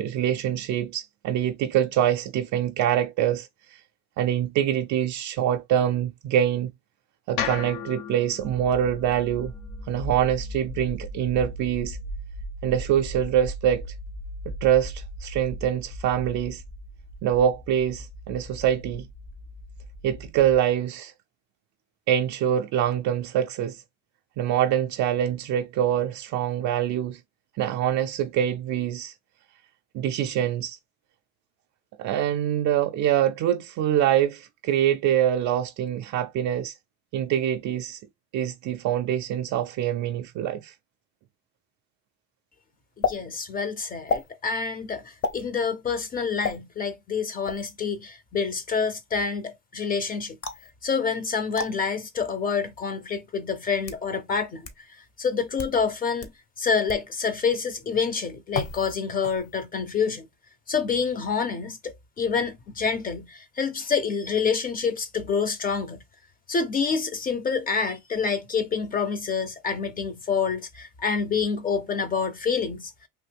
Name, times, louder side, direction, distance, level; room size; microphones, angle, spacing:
voice 1, 0.0-3.8 4.2-6.7 7.3-9.5 9.9-12.0 12.6-13.9 14.5-16.6 17.2-19.1 20.0-21.1 22.1-23.8 24.4-27.2 27.6-29.1 29.9-30.8 32.0-36.7 37.1-38.0 38.3-40.7, right 10 dB, 50° right, 0.5 m, -25 dB
sound 1, 7.4-11.5, left 7 dB, 70° left, 0.8 m, -36 dB
sound 2, 8.4-20.5, equal, 55° left, 1.3 m, -38 dB
sound 3, 43.0-43.2 44.1-44.3 45.2-45.4 46.4-46.6 47.5-47.7 50.4-50.7 51.5-51.7 52.7-52.8 53.6-54.0 54.6-54.7 55.5-55.8 56.2-56.3 56.9-57.1 58.5-59.0 59.2-59.6, left 5 dB, 40° left, 0.9 m, -30 dB
voice 2, 43.0-50.4 50.8-54.7 55.2-56.3 56.6-60.3 60.7-66.0 66.5-72.9, left 5 dB, 25° left, 0.6 m, -27 dB
3.0 x 2.7 x 3.4 m
supercardioid pair, 110°, 37 cm